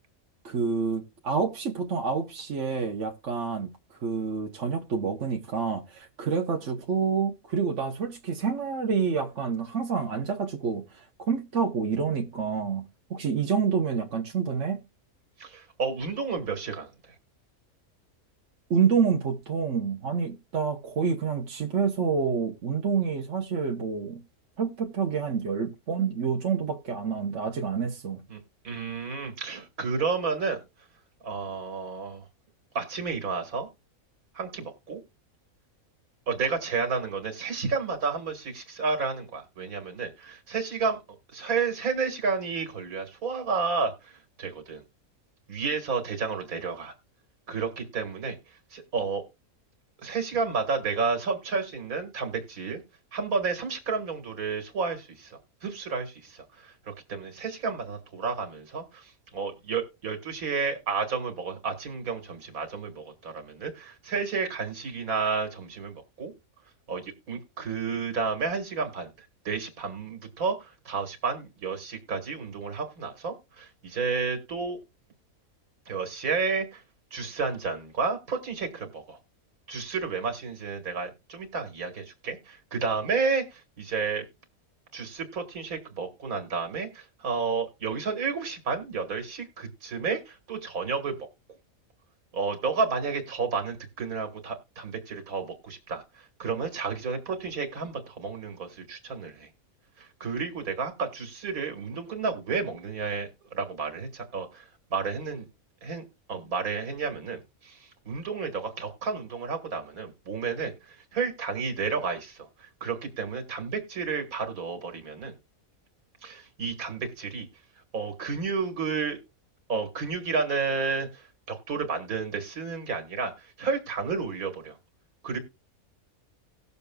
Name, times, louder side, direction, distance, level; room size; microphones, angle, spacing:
voice 1, 0.4-3.7 4.0-14.8 18.7-24.2 24.6-28.2, right 6 dB, 60° right, 1.3 m, -28 dB
voice 2, 15.4-17.2 28.3-30.6 31.2-32.2 32.7-33.7 34.3-35.0 36.3-41.0 41.3-44.8 45.5-46.9 47.5-48.4 48.7-49.2 50.0-52.8 53.1-66.3 66.9-69.1 69.5-74.8 75.9-76.8 77.1-79.2 79.7-84.2 84.9-91.2 92.3-99.5 100.0-105.5 105.8-115.3 116.2-117.5 117.9-119.2 119.7-124.8 125.2-125.4, right 5 dB, 75° right, 2.1 m, -31 dB
18.0 x 6.8 x 2.3 m
omnidirectional pair, 1.5 m